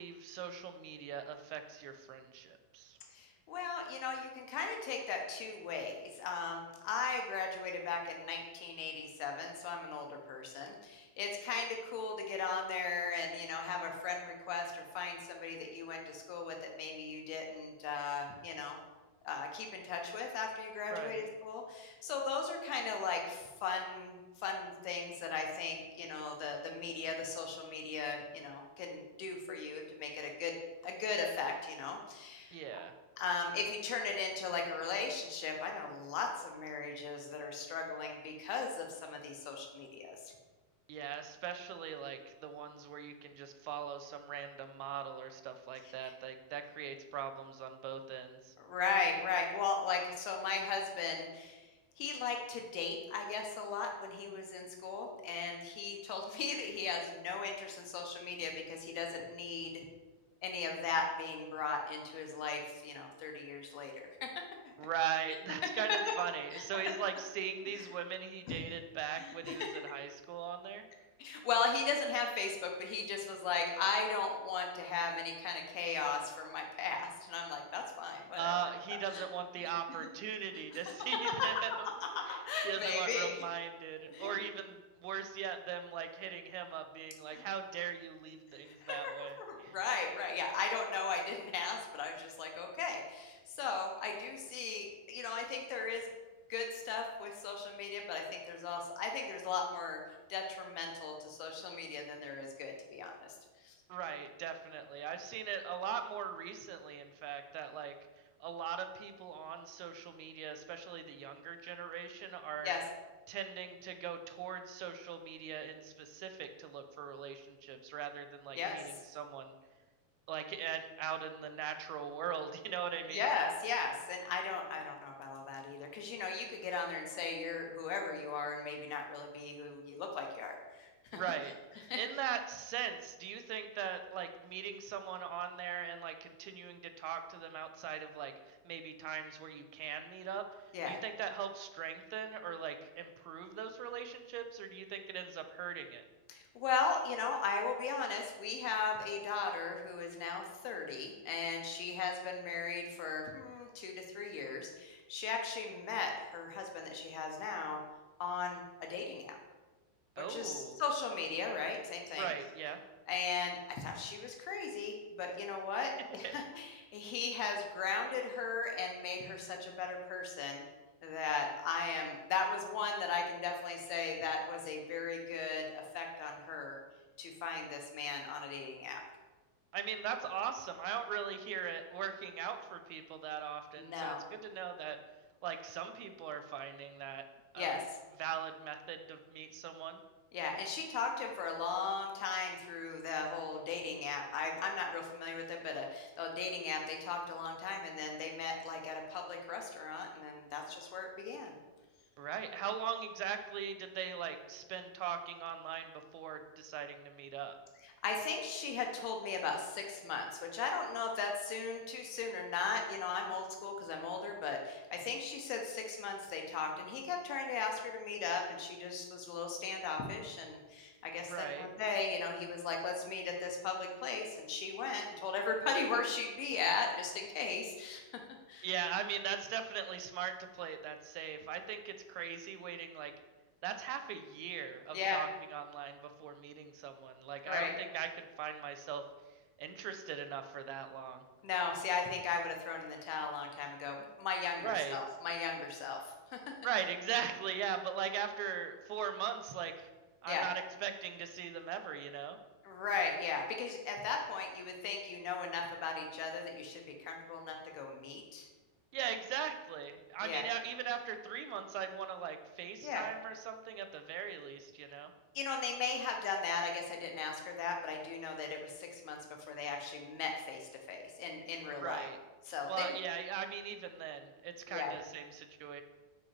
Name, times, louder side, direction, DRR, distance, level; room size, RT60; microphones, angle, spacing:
voice 1, 0.0-3.0 20.9-21.3 32.5-33.0 40.9-48.6 64.8-70.8 78.4-81.9 82.3-89.8 103.9-107.9 108.4-112.7 113.3-119.5 120.3-123.2 131.1-140.4 140.9-146.0 160.2-160.8 162.2-162.8 166.2-166.3 179.7-185.0 185.4-187.2 187.5-187.7 188.2-190.0 202.2-207.6 221.3-221.7 228.6-233.1 233.6-239.0 239.6-241.2 244.6-245.0 246.6-249.9 250.2-250.5 250.8-252.4 258.9-265.1 271.8-272.2 272.7-275.8, right 9 dB, 85° right, 8 dB, 2.5 m, -40 dB
voice 2, 3.1-18.8 19.2-30.5 30.8-32.6 33.2-40.3 45.8-46.1 48.6-51.7 52.0-59.7 60.4-64.3 65.9-66.0 66.5-66.6 67.8-67.9 68.5-68.6 69.2-69.7 71.2-78.6 78.9-79.2 79.6-79.7 80.5-80.8 81.2-81.3 82.3-83.3 84.1-84.4 87.3-87.4 88.6-96.1 96.5-100.0 100.3-103.3 103.6-103.7 112.6-112.8 118.6-118.8 123.1-131.5 131.9-132.0 140.7-141.0 146.3-157.8 158.2-159.4 160.3-162.3 163.1-170.6 171.0-176.8 177.2-179.0 183.8-184.2 187.6-187.8 190.3-201.5 207.8-228.0 228.5-228.7 234.9-235.2 237.5-237.7 241.4-246.4 250.3-250.5 252.6-258.5 260.2-260.4 262.8-263.1 265.4-269.2 269.5-272.1 272.5-273.0 274.7-274.9, left 5 dB, 85° left, 3 dB, 2.7 m, -37 dB
6.3 x 6.1 x 3.1 m, 1.2 s
omnidirectional pair, 4.5 m